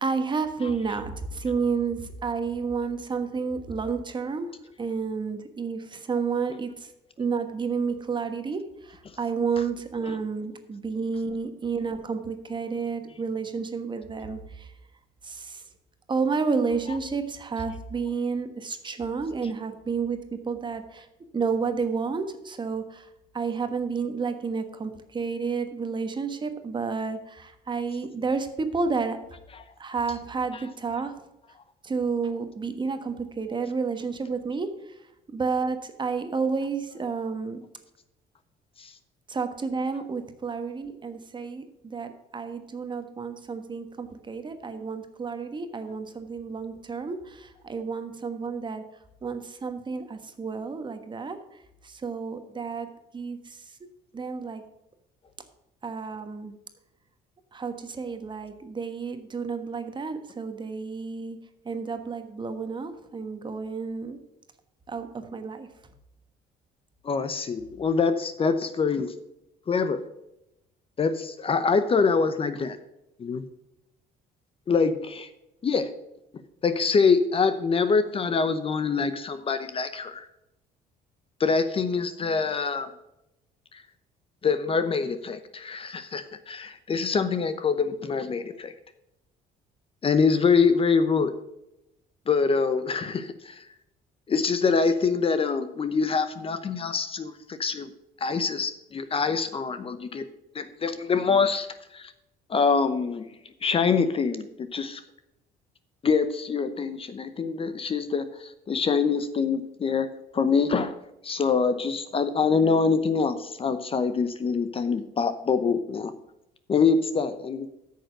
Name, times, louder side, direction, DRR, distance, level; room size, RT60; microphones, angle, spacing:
voice 1, 0.0-6.9 7.2-14.7 15.2-15.6 16.1-20.2 20.4-21.1 21.3-23.1 23.3-29.2 29.8-31.1 31.8-35.0 35.3-37.6 39.3-48.8 49.2-53.9 54.1-54.6 55.8-56.5 57.5-61.4 61.6-64.2 64.9-65.7, right 5 dB, 25° right, 8 dB, 1.3 m, -31 dB
voice 2, 67.0-69.1 69.7-70.0 71.0-72.8 73.2-73.4 74.7-75.3 75.6-75.9 76.6-80.3 81.4-82.9 83.7-83.8 84.4-88.7 90.0-91.3 92.3-93.7 94.3-97.9 98.2-100.2 100.5-101.7 101.9-102.1 102.5-103.4 103.6-105.0 106.0-111.0 111.2-116.1 116.7-117.7, left 5 dB, 35° left, 11 dB, 0.8 m, -25 dB
9.3 x 6.6 x 6.6 m, 0.87 s
cardioid pair, 110°, 17 cm